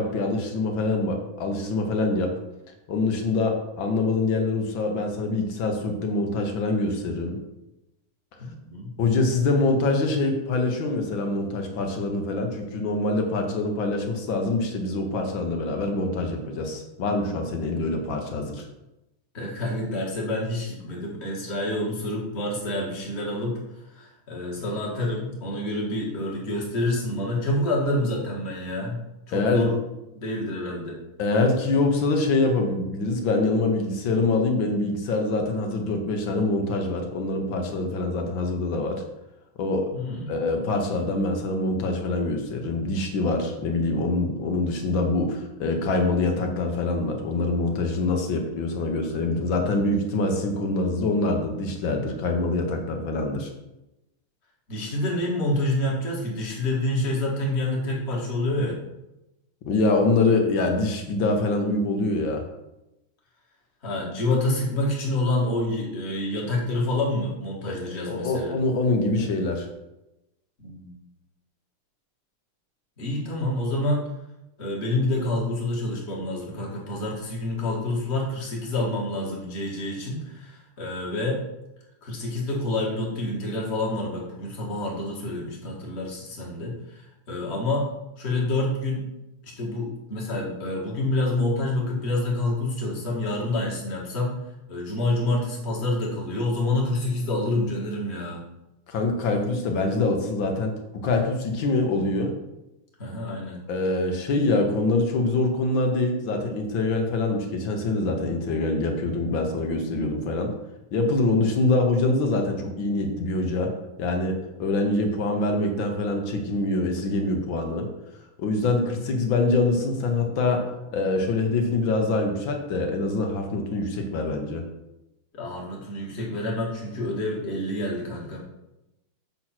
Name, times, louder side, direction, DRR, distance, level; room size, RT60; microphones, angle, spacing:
voice 1, 0.0-2.3 2.9-7.4 9.0-18.7 29.3-29.7 31.2-39.0 39.6-39.9 40.3-53.5 59.7-62.4 67.7-69.7 98.9-100.7 101.0-102.3 103.7-110.5 110.9-113.7 114.0-117.9 118.4-120.7 120.9-124.6, left 2 dB, 70° left, 3 dB, 1.9 m, -25 dB
voice 2, 8.4-8.9 19.3-23.6 23.9-29.0 29.3-29.8 30.1-31.0 39.9-40.3 54.7-58.8 63.8-68.5 70.6-70.9 73.0-74.0 74.6-81.4 82.0-87.9 88.2-89.1 89.4-94.3 94.7-98.4 103.0-103.6 125.3-128.4, left 1 dB, 30° left, -2 dB, 1.9 m, -27 dB
7.4 x 6.2 x 4.3 m, 0.93 s
omnidirectional pair, 2.3 m